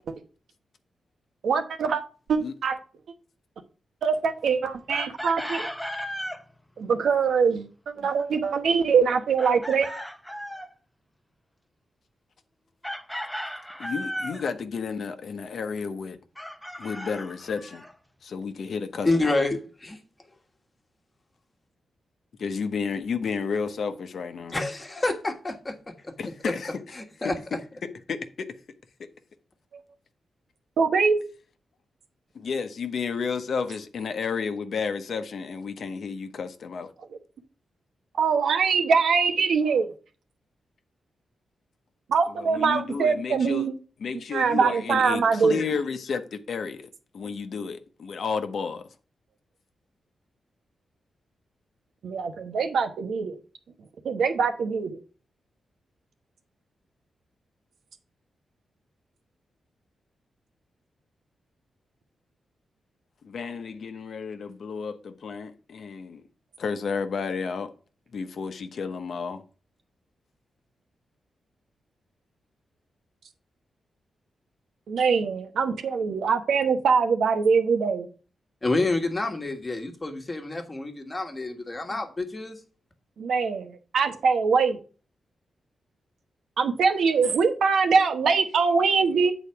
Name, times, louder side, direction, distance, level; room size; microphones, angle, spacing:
voice 1, 1.4-2.0 2.3-2.8 4.0-5.7 6.8-9.9 29.7-29.8 30.8-31.2 38.2-39.9 42.1-43.7 44.3-45.6 52.0-53.4 54.0-55.0 74.9-78.1 83.2-84.8 86.6-89.3, right 5 dB, 80° right, 1.1 m, -23 dB
Chicken rooster, 4.9-6.4 9.4-10.7 12.8-14.5 16.4-17.9, equal, 5° left, 0.8 m, -35 dB
voice 2, 13.8-16.2 16.8-17.8 18.2-19.3 22.4-24.5 26.2-26.8 28.1-28.5 32.3-36.9 42.3-43.7 44.0-46.9 47.1-48.8 63.2-66.2 66.6-67.7 68.1-69.4 87.2-87.3, left 5 dB, 65° left, 0.9 m, -32 dB
voice 3, 19.0-20.0 24.5-25.7 26.0-26.1 27.2-27.3 78.6-82.6, left 2 dB, 25° left, 1.5 m, -28 dB
8.4 x 4.1 x 5.7 m
cardioid pair, 90°, 0 cm